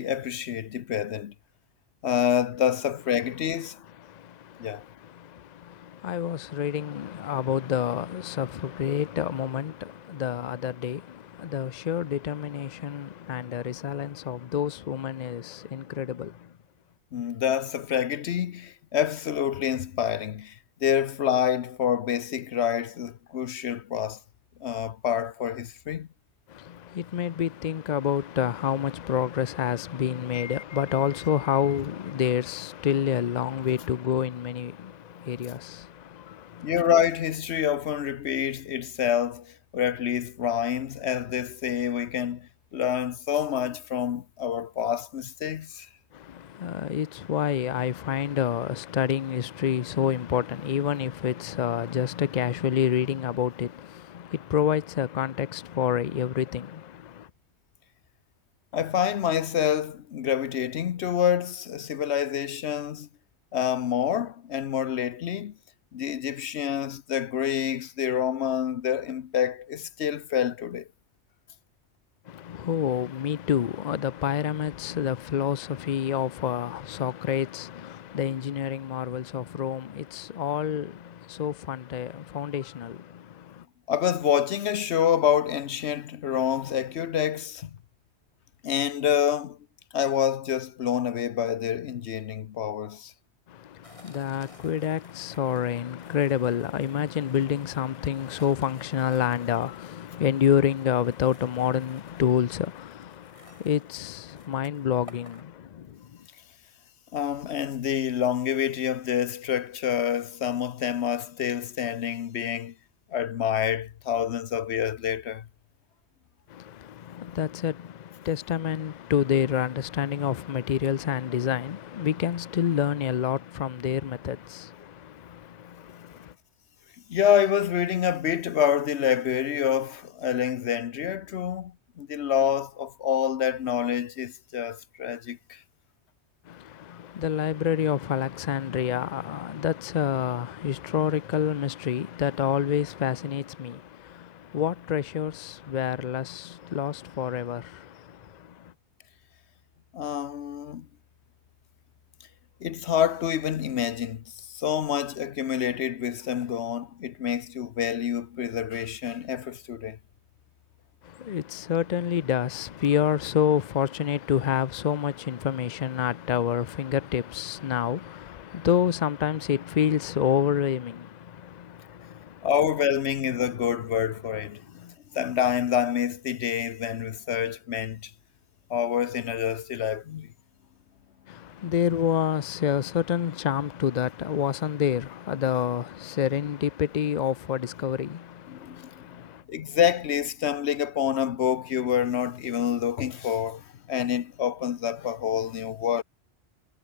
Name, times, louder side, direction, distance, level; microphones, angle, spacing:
voice 1, 0.0-1.3 2.0-3.8 4.6-4.8 17.1-24.2 24.6-26.1 30.3-31.0 36.6-45.9 58.7-63.1 63.5-65.5 65.9-70.9 83.9-87.8 88.6-89.6 89.9-93.1 107.1-112.7 113.1-115.5 127.1-135.6 149.9-150.9 152.6-160.0 172.4-174.6 175.1-178.1 178.7-180.3 188.5-189.2 189.5-196.0, left 9 dB, 75° left, 1.0 m, -27 dB
voice 2, 4.0-16.5 26.5-36.7 46.1-57.3 72.3-83.6 93.5-106.1 116.5-126.3 136.5-148.7 161.0-172.5 174.7-174.9 181.3-189.4, left 9 dB, 50° left, 0.6 m, -28 dB
sound 1, 93.8-105.4, left 1 dB, 30° left, 7.4 m, -54 dB
omnidirectional pair, 1.2 m